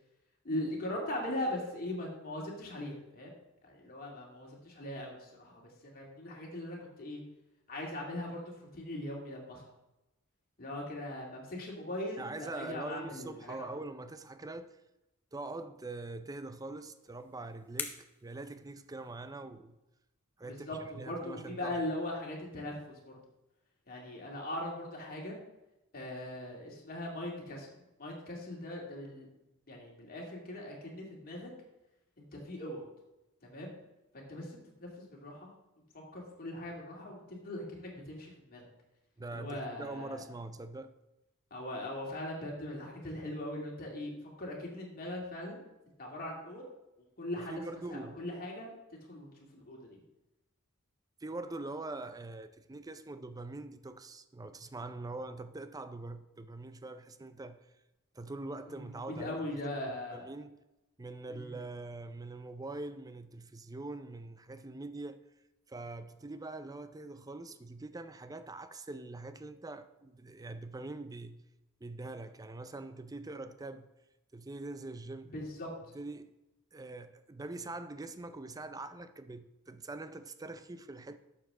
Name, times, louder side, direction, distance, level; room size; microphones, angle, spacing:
voice 1, 0.4-3.3 3.6-7.2 7.7-9.7 10.6-13.8 20.4-23.2 23.9-25.4 25.9-27.7 28.0-29.3 29.7-31.5 32.2-32.8 33.4-33.7 34.1-35.5 36.1-38.7 39.3-40.2 41.5-45.6 46.0-46.6 47.2-47.5 47.9-48.7 49.1-50.0 58.7-60.3 61.3-61.6 75.2-75.7, left 1 dB, 45° left, 2.5 m, -40 dB
voice 2, 12.2-14.7 15.3-18.0 18.2-19.8 20.4-21.8 39.2-40.9 47.4-48.2 51.2-57.6 58.2-60.6 61.0-65.2 65.7-71.4 71.8-73.9 74.3-75.3 75.9-76.3 76.7-81.2, right 2 dB, 15° right, 0.5 m, -43 dB
sound 1, 16.7-19.4, left 3 dB, 10° left, 0.9 m, -46 dB
11.5 x 7.1 x 3.7 m
head